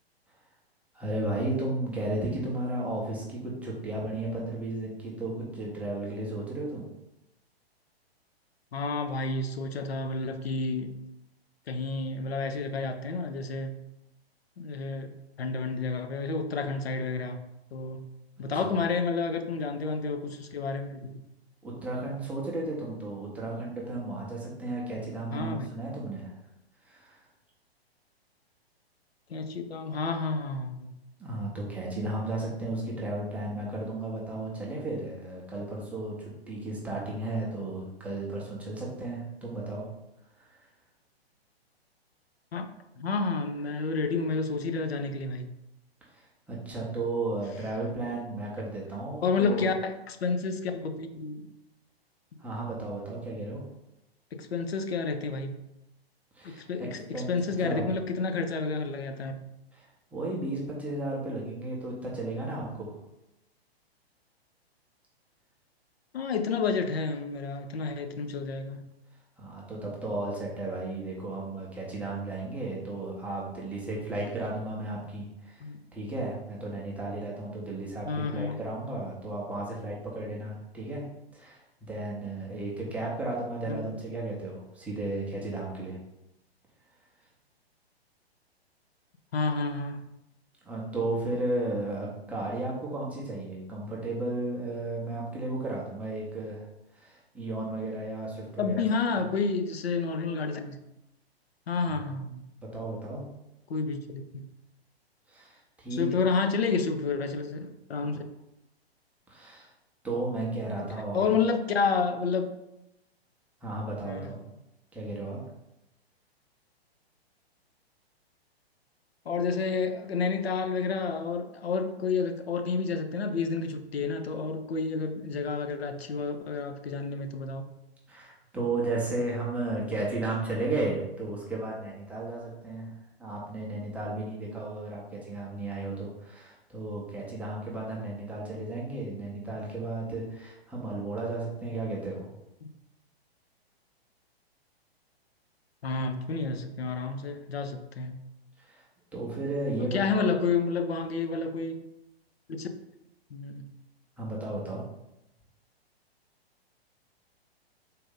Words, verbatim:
अरे भाई, तुम कह रहे थे कि तुम्हारा ऑफिस की कुछ छुट्टियां पड़ी हैं पंद्रह बीस दिन की, तो कुछ ट्रैवल के लिए सोच रहे हो तुम? हाँ भाई, सोचा था मतलब कि कहीं मतलब ऐसी जगह जाते हैं ना, जैसे जैसे ठंड ठंडी जगह पे, जैसे उत्तराखंड साइड वगैरह। तो बताओ अच्छा। तुम्हारे मतलब अगर तुम जानते वानते हो कुछ उसके बारे में। उत्तराखंड सोच रहे थे तुम? तो उत्तराखंड पे हम वहाँ जा सकते हैं। कैची धाम का हाँ नाम भाई। सुना है तुमने? कैंची काम, हाँ हाँ हाँ हाँ। हाँ, तो कैची धाम जा सकते हैं। उसकी ट्रैवल प्लान मैं कर दूंगा। बताओ, चलें फिर? अ, कल परसों छुट्टी की स्टार्टिंग है, तो कल परसों चल सकते हैं। तुम बताओ। हाँ हाँ हाँ, मैं तो रेडी हूँ, मैं तो सोच ही रहा था जाने के लिए भाई। अच्छा, तो ट्रैवल प्लान मैं कर देता हूँ और तो। मतलब क्या एक्सपेंसेस क्या होते हैं? हाँ हाँ, बताओ बताओ, क्या कह रहे हो? एक्सपेंसेस क्या रहते हैं भाई? एक्सपेंस एक्सपेंसेस क्या अच्छा, रहते हैं मतलब कितना खर्चा वगैरह लग जाता है? वही बीस पच्चीस हजार रुपये लगेंगे, तो इतना चलेगा ना आपको? हाँ, इतना बजट है मेरा, इतना है, इतने में चल जाएगा। हाँ, तो तब तो ऑल सेट है भाई। देखो, हम कैंची धाम जाएंगे तो आप दिल्ली से एक फ़्लाइट करा दूंगा मैं आपकी। ठीक है, मैं तो नैनीताल ही रहता हूँ, तो दिल्ली से आपकी हाँ हाँ। फ़्लाइट कराऊंगा, तो आप वहाँ से फ़्लाइट पकड़ लेना। ठीक है। देन एक कैब करा दूंगा देहरादून से, क्या कहते हो, सीधे कैंची धाम के लिए? हाँ हाँ हाँ। अ, तो फिर अ, गाड़ी आपको कौन सी चाहिए, कंफर्टेबल? मैं आपके लिए वो करा दूंगा, एक ईऑन वगैरह या स्विफ्ट तब वगैरह भी चल हाँ, जाएगी। कोई जैसे नॉर्मल गाड़ी से। हाँ हाँ हाँ। बताओ बताओ। कोई भी चलेगी। स्विफ्ट ठीक है। वगैरह हाँ चलेगी, स्विफ्ट वगैरह वैसे वैसे आराम से। तो मैं कह रहा था और और। मतलब क्या मतलब। हाँ हाँ, बताओ बताओ, हम्म, क्या कह रहे हो आप? और जैसे नैनीताल वगैरह और और कोई अगर और कहीं भी जा सकते हैं ना, बीस दिन की छुट्टी है ना, तो और कोई अगर जगह वगैरह अच्छी हो अगर आपके जानने में तो बताओ। तो जैसे हम कैची धाम चले गए, तो उसके बाद नैनीताल जा सकते हैं। आपने नैनीताल भी नहीं देखा होगा अगर आप कैची धाम नहीं आए हो तो। तो कैची धाम के बाद हम नैनीताल चले जाएंगे। नैनीताल के बाद हम अल्मोड़ा जा सकते हैं, क्या कहते हो? हाँ, क्यों नहीं जा सकते हैं, आराम से जा सकते हैं। तो फिर तो ये क्या है बताओ। मतलब कोई मतलब वहाँ की मतलब कोई कुछ। हम्म, हाँ, बताओ बताओ।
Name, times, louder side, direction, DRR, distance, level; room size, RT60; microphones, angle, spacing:
voice 1, 0.9-6.9 18.6-18.7 21.6-26.3 26.8-27.2 31.2-39.9 40.4-40.5 46.1-49.7 52.4-53.6 56.3-56.6 57.1-57.3 57.6-57.9 59.7-62.9 69.4-81.0 81.3-86.0 90.6-96.7 96.9-98.8 102.6-103.2 105.3-106.2 109.3-109.7 110.0-111.3 113.6-114.4 114.9-115.4 128.1-142.3 148.6-148.8 149.1-150.3 154.2-154.8, right 2 dB, 5° right, -5 dB, 0.6 m, -34 dB
voice 2, 8.7-10.9 11.7-13.7 14.6-15.1 15.4-17.4 17.7-18.0 18.4-21.2 25.3-25.7 29.3-30.9 42.5-42.7 43.0-45.5 49.2-51.5 54.3-55.5 56.4-59.5 66.1-68.8 75.6-75.8 78.1-78.6 83.7-84.0 89.3-90.0 92.3-92.4 98.6-100.8 101.7-102.4 103.7-104.5 105.9-108.3 110.8-110.9 111.1-112.5 114.0-114.3 119.3-127.7 142.6-142.7 145.8-148.2 149.8-151.8 152.5-152.8 153.3-153.7, left 4 dB, 70° left, 7 dB, 0.5 m, -30 dB
4.1 x 2.6 x 3.7 m, 0.88 s
figure-of-eight pair, 120°, 32 cm